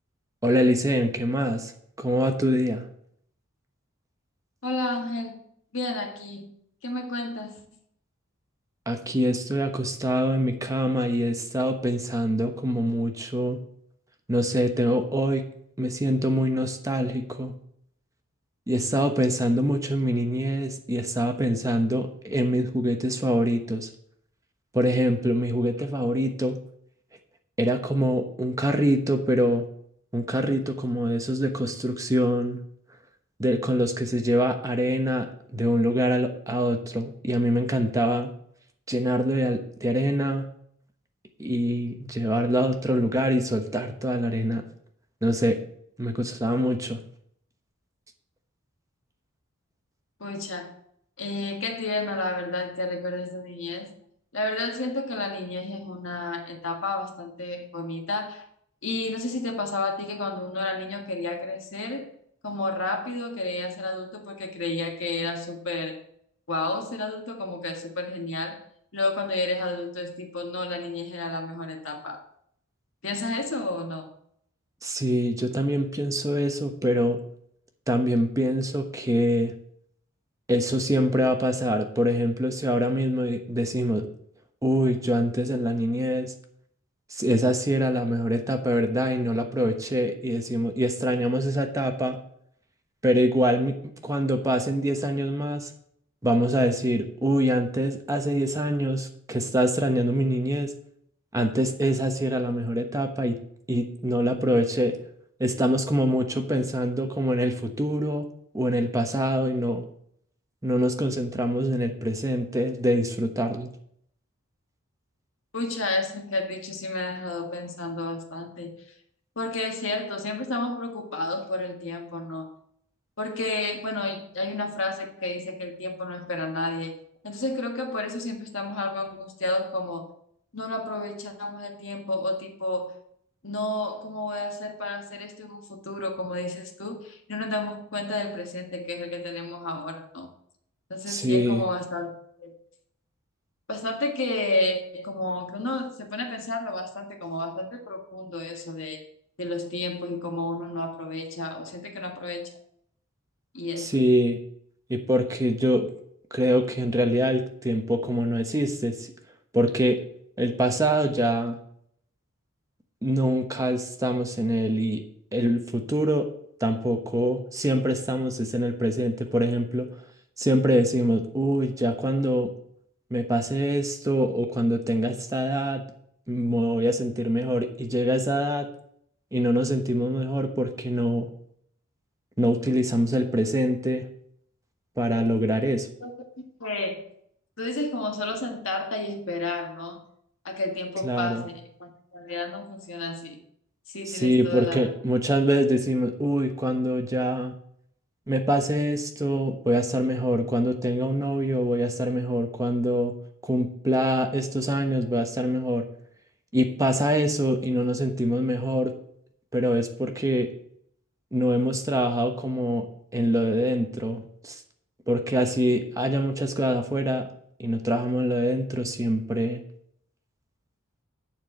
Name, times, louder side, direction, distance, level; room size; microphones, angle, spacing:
voice 1, 0.4-1.7 2.0-2.9 8.9-13.6 14.3-15.5 15.8-17.5 18.7-23.9 24.7-26.6 27.6-29.6 30.1-32.6 33.4-38.3 38.9-40.5 41.4-44.6 45.2-45.6 46.0-47.0 74.8-77.2 77.9-79.5 80.5-84.0 84.6-86.3 87.1-92.2 93.0-93.8 94.0-95.7 96.2-100.7 101.3-103.4 103.7-105.0 105.4-108.3 108.5-109.8 110.6-113.7 141.1-141.6 153.8-154.4 154.9-155.9 156.3-159.1 159.5-160.0 160.4-161.6 163.0-165.0 165.3-166.3 166.6-169.9 170.4-172.5 173.1-175.8 176.3-178.7 179.3-181.3 182.4-184.1 185.0-185.9 191.0-191.5 194.1-197.5 198.3-203.1 203.4-205.8 206.5-208.9 209.5-210.5 211.3-212.9 213.1-214.6 215.1-217.3 217.6-219.6, equal, 15° right, 1.1 m, -24 dB
voice 2, 4.6-5.4 5.7-6.5 6.8-7.6 50.2-50.7 51.2-53.9 54.3-58.5 58.8-62.1 62.4-66.0 66.5-68.6 68.9-72.2 73.0-74.1 115.5-118.7 119.4-122.5 123.2-127.0 127.2-130.1 130.5-132.9 133.4-140.3 140.9-142.1 142.4-142.5 143.7-149.0 149.4-152.5 153.5-154.0 186.0-186.1 186.6-187.0 187.6-190.0 190.4-193.4 193.9-194.9, left 2 dB, 65° left, 1.7 m, -31 dB
11.0 x 4.6 x 7.8 m
head